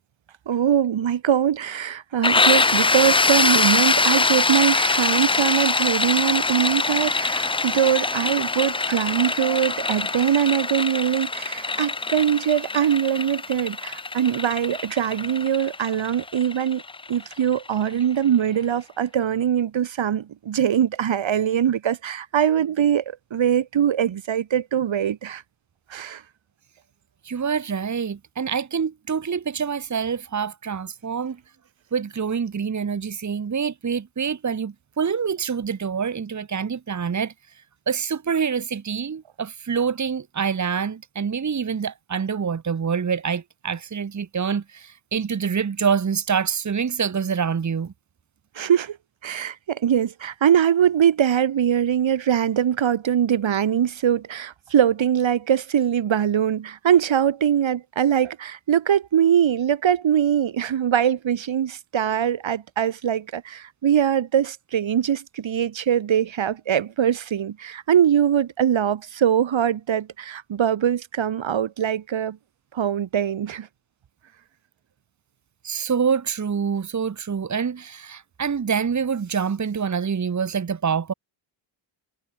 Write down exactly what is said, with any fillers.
Oh my god. Uh, yes, because the moment I get my hands on a Doraemon inside door, I would climb to it again and again, yelling, Adventure Unlimited! And while dragging you along, even if you are in the middle of a turning into some giant alien, because I would be way too excited to wait. You are right. And I can totally picture myself half transformed with glowing green energy saying, Wait, wait, wait, while you pull me through the door into a candy planet, a superhero city, a floating island, and maybe even the underwater world where I accidentally turn into the rib jaws and start swimming circles around you. Yes, and I would be there wearing a random cartoon divining suit, floating like a silly balloon, and shouting at uh, like, "Look at me! Look at me!" while fishing stare at us like uh, we are the strangest creature they have ever seen. And you would uh, laugh so hard that bubbles come out like a fountain. So true, so true. And and then we would jump into another universe like the Powerpuff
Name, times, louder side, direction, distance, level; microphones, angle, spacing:
voice 1, 0.5-16.8 17.1-25.4 25.9-26.2 48.5-49.0 49.2-72.4 72.7-73.7, right 9 dB, 75° right, 3.1 m, -22 dB
sound 1, 2.2-17.8, left 3 dB, 15° left, 0.3 m, -23 dB
voice 2, 27.2-31.4 31.9-37.3 37.9-47.9 75.6-81.1, right 6 dB, 40° right, 1.9 m, -26 dB
wide cardioid pair, 170°, 46 cm